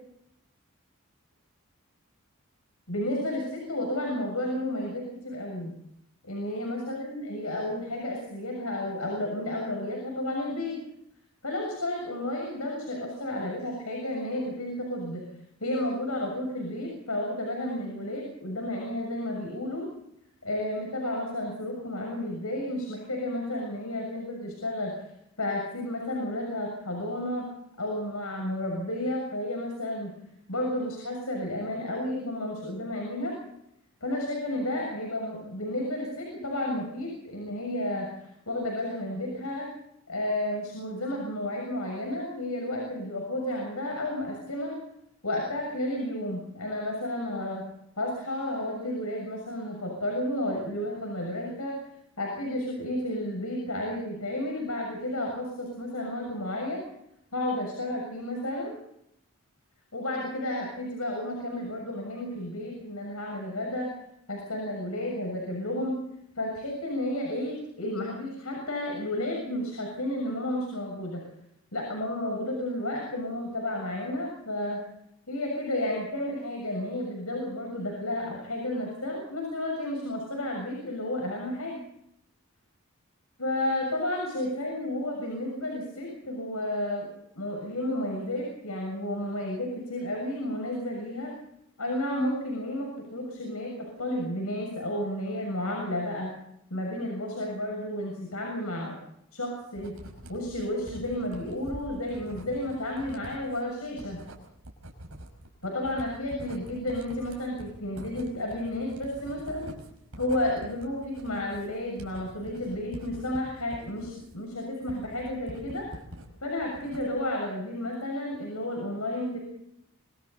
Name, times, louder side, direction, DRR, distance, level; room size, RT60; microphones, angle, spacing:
voice 1, 2.9-5.7 6.2-10.8 11.4-15.2 15.6-19.9 20.4-24.9 25.4-27.5 27.8-30.1 30.5-33.4 34.0-38.1 38.5-39.7 40.1-44.8 45.2-47.6 48.0-51.8 52.2-56.8 57.3-58.8 59.9-63.9 64.3-66.0 66.4-71.2 71.7-74.8 75.3-81.8 83.4-87.1 87.4-91.4 91.8-96.3 96.7-98.9 99.3-99.9 100.3-104.2 105.6-109.7 110.2-115.9 116.4-119.4, left 1 dB, 90° left, 0 dB, 6.9 m, -32 dB
Writing, 99.8-116.3 116.6-117.3, right 1 dB, 70° right, 5.8 m, -45 dB
26.0 x 26.0 x 4.1 m, 0.78 s
head